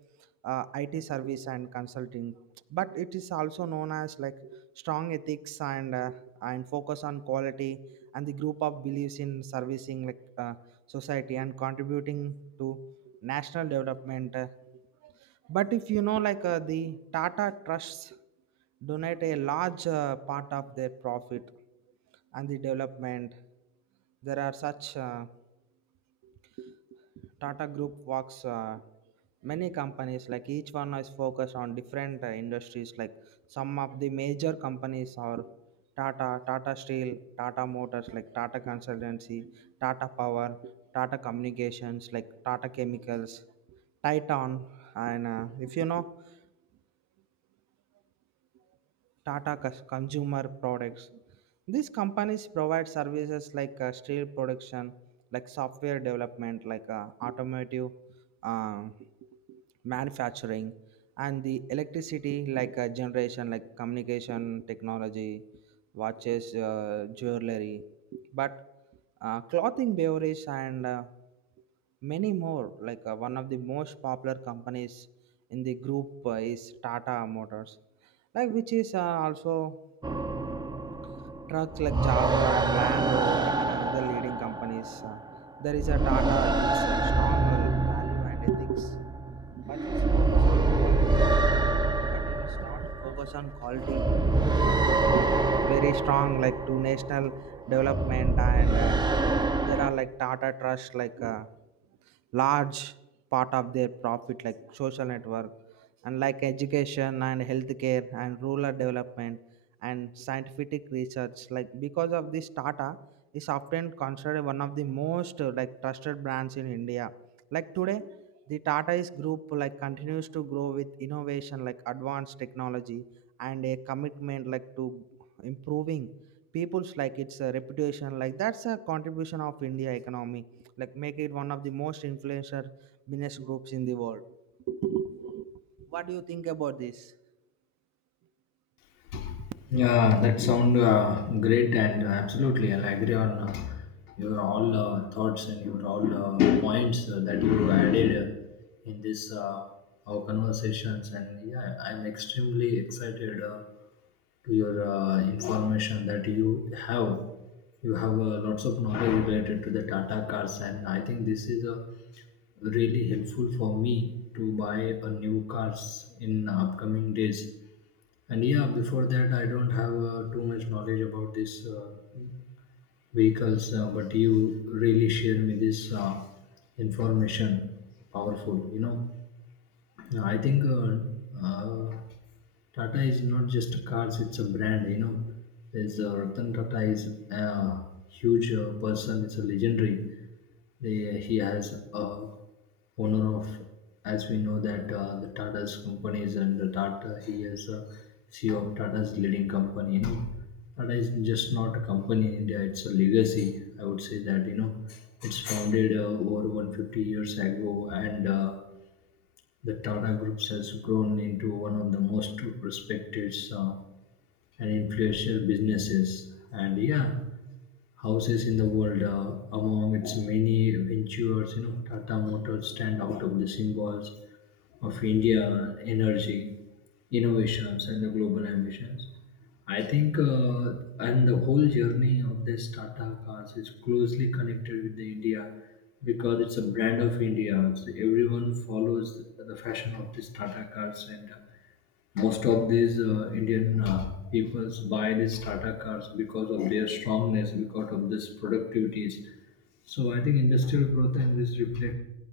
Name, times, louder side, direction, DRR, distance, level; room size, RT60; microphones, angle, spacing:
voice 1, 0.4-2.3 2.7-10.6 10.9-12.8 13.2-14.5 15.0-15.1 15.5-18.2 18.8-21.4 22.3-23.3 24.2-25.3 26.6-26.7 27.4-28.8 29.4-33.1 33.5-35.5 36.0-39.5 39.8-43.4 44.0-46.1 49.3-51.1 51.7-54.9 55.3-57.9 58.4-58.9 59.5-60.7 61.2-65.4 65.9-67.8 68.1-68.5 69.2-71.1 72.0-75.1 75.5-77.8 78.3-79.8 81.5-85.2 85.6-91.3 92.1-94.1 94.6-99.1 99.6-101.5 102.3-102.9 103.3-105.5 106.0-109.4 109.8-113.0 113.3-117.1 117.5-118.1 118.5-123.0 123.4-125.0 125.4-126.1 126.5-130.4 130.8-132.7 133.1-134.2 134.7-135.5 135.9-137.1 139.1-139.2, right 12 dB, 40° right, 14 dB, 0.9 m, -32 dB
sound 1, 80.0-85.4 85.7-99.9, right 3 dB, 10° right, 1.1 m, -26 dB
voice 2, 139.7-148.4 148.9-149.7 150.1-153.6 154.4-157.3 157.8-161.8 162.1-162.2 162.6-167.5 168.3-172.4 173.1-176.3 176.8-177.7 178.1-179.1 180.0-182.0 182.7-185.3 185.7-187.8 188.1-190.1 190.8-192.4 193.0-193.7 194.0-198.0 198.3-200.3 200.8-208.6 209.6-213.8 214.6-217.4 218.0-224.1 224.8-226.6 227.1-229.2 229.7-235.7 236.0-241.4 242.2-249.4 249.9-251.9, left 7 dB, 85° left, 2 dB, 1.8 m, -28 dB
26.5 x 17.5 x 2.7 m, 1.1 s
hypercardioid pair, 90°, 44 cm